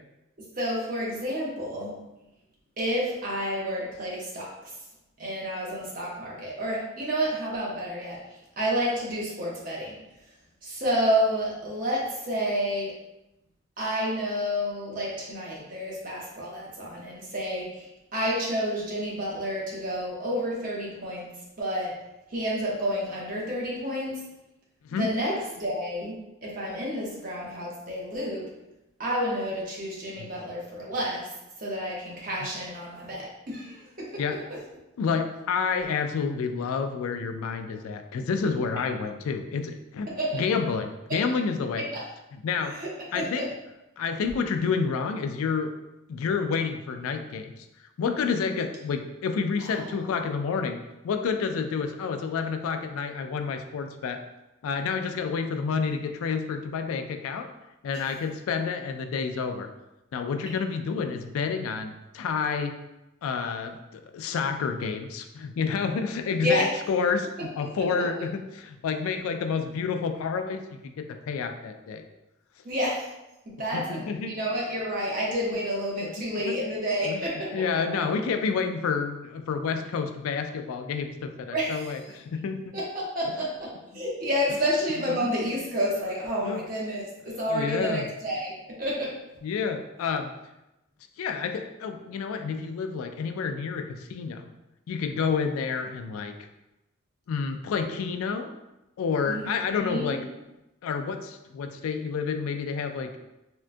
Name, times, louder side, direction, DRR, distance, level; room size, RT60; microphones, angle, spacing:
voice 1, 0.6-1.9 2.8-4.7 5.2-10.0 10.6-12.9 13.8-21.3 21.6-21.9 22.3-24.1 25.0-28.5 29.0-31.3 31.6-34.1 40.2-40.4 42.7-42.9 43.1-43.5 49.6-49.8 66.4-66.7 72.6-73.1 73.6-77.5 81.5-81.9 82.7-88.5 88.8-89.1 99.3-100.2, equal, 40° right, -4 dB, 0.8 m, -30 dB
voice 2, 35.0-41.8 42.3-42.8 43.1-43.5 44.0-45.7 46.1-47.7 48.0-54.2 54.6-57.5 57.8-59.7 60.1-62.8 63.2-72.0 73.7-74.3 76.0-76.6 77.0-77.2 77.5-82.7 85.1-85.5 86.4-86.6 87.5-88.1 89.4-90.3 91.2-94.5 94.9-96.5 97.3-98.5 99.0-100.2 100.8-103.1, left 5 dB, 90° left, 6 dB, 0.3 m, -29 dB
3.7 x 2.2 x 2.5 m, 0.95 s
head